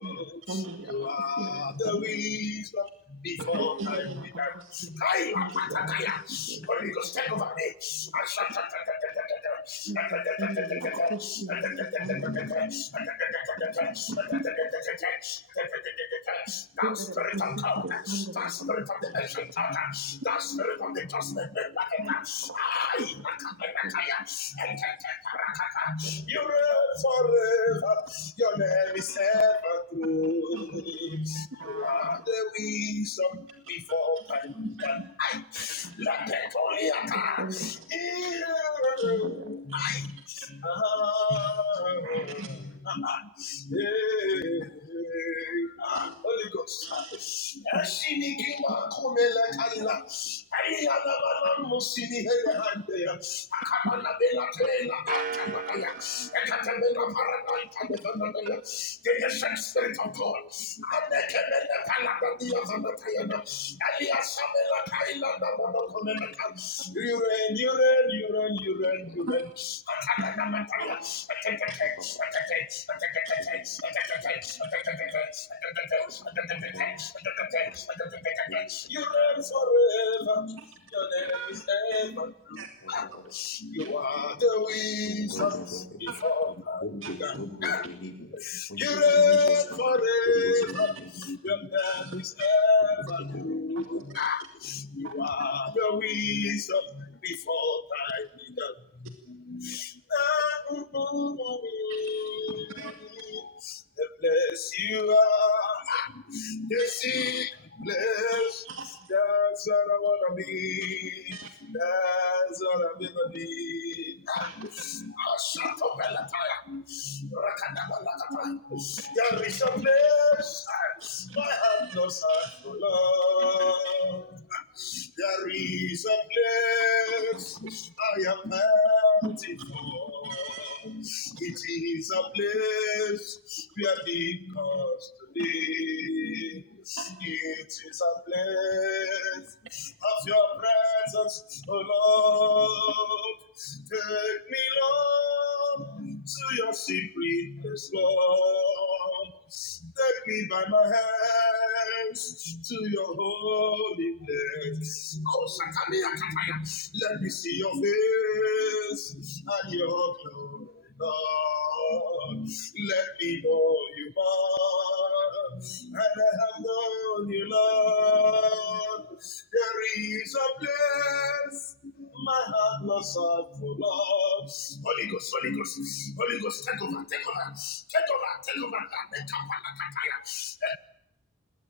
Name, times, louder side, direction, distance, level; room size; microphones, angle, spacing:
voice 1, 0.0-2.1 3.4-4.9 5.3-6.6 7.0-7.1 8.5-8.6 9.9-12.6 13.9-14.5 16.8-18.6 19.1-19.6 22.0-22.1 22.4-22.6 23.0-23.1 23.8-23.9 26.0-26.1 27.7-27.8 28.8-29.4 30.5-31.2 31.6-32.3 34.3-34.4 34.8-35.1 35.5-35.9 37.1-37.7 38.2-38.3 39.0-40.0 40.4-40.5 41.3-41.5 42.0-42.5 45.9-46.1 46.8-47.2 47.7-47.8 52.5-52.6 55.1-55.2 55.9-56.0 69.3-69.4 70.2-70.3 70.8-71.0 71.7-71.8 73.2-73.4 74.0-74.2 80.6-80.7 81.2-81.6 81.9-82.2 82.5-82.7 83.8-84.3 85.4-85.5 86.1-86.2 87.0-87.1 87.6-87.7 89.4-89.6 90.7-90.9 91.8-92.5 93.8-93.9 94.1-94.3 95.0-95.1 95.4-95.5 101.9-102.3 102.8-102.9 106.8-107.4 108.3-109.1 111.3-111.5 114.3-114.6 115.6-115.7 118.3-118.4 119.2-119.7 121.0-122.0 122.3-122.5 123.4-123.5 123.8-123.9 127.2-127.6 129.2-129.3 129.7-129.9 130.2-130.8 131.3-131.6 137.0-137.1, right 3 dB, 75° right, 2.1 m, -39 dB
voice 2, 0.9-2.5 3.3-4.0 4.4-4.5 5.0-6.2 6.7-7.7 8.1-8.7 9.4-9.5 10.0-11.1 11.5-11.6 12.1-12.7 12.9-13.9 14.4-14.7 15.0-15.2 15.6-15.7 16.3-16.4 16.8-18.0 18.4-18.8 19.1-19.3 19.6-19.9 20.3-20.7 21.1-21.5 21.8-22.2 22.6-23.3 23.6-24.2 24.6-24.9 25.4-25.9 26.3-27.9 28.4-30.4 31.2-31.3 31.8-33.3 33.9-35.4 36.0-37.4 37.9-39.3 39.7-40.0 40.6-42.2 42.9-43.2 43.7-44.6 44.9-46.4 46.9-47.0 47.7-50.0 50.5-53.1 53.5-55.2 55.7-55.9 56.3-57.6 58.0-58.6 59.1-60.4 60.9-63.4 63.8-66.5 67.0-69.4 69.9-70.8 71.4-71.9 72.2-72.6 73.0-73.6 73.9-74.4 74.7-75.3 75.9-76.0 76.8-76.9 77.4-77.7 78.3-78.6 78.9-80.4 80.9-81.4 81.7-82.3 82.9-83.0 83.8-85.5 86.2-86.8 87.2-87.3 87.6-87.8 88.8-90.9 91.4-92.0 92.4-93.8 94.2-94.4 95.0-96.8 97.5-98.2 100.1-102.6 104.2-106.0 106.5-107.5 107.9-108.5 109.1-111.0 111.7-112.9 113.2-113.3 114.3-114.5 115.2-116.6 117.4-118.8 119.2-120.9 121.4-122.5 122.8-124.2 125.2-127.3 128.0-129.4 130.0-130.1 131.4-133.2 133.8-135.0 135.4-136.4 137.3-137.5 138.0-139.3 140.0-141.2 141.7-143.3 143.9-145.8 146.4-149.2 150.0-152.1 152.7-154.7 155.3-156.6 157.0-159.0 159.5-160.1 161.0-162.5 162.8-163.8 164.2-165.5 166.0-169.0 169.5-171.5 172.2-174.4 174.9-175.1 175.4-175.6 176.2-177.4 177.9-178.8 180.0-180.1 180.6-180.7, left 4 dB, 50° left, 0.9 m, -27 dB
sound 1, 55.1-57.8, right 5 dB, 40° right, 1.5 m, -37 dB
voice 3, 68.8-69.2 71.7-72.1 72.9-73.0 73.4-73.5 74.2-74.3 75.0-75.1 76.0-77.0 77.4-77.7 78.5-78.6 79.0-79.1 79.4-79.5 82.8-83.2 83.8-84.4 85.1-86.1 86.5-88.3 88.7-89.8 90.2-91.1 91.5-91.6 91.9-92.1 93.3-93.6 93.9-94.0 94.6-94.7 95.5-96.0, left 1 dB, 65° left, 5.0 m, -41 dB
27.0 x 20.5 x 8.7 m
head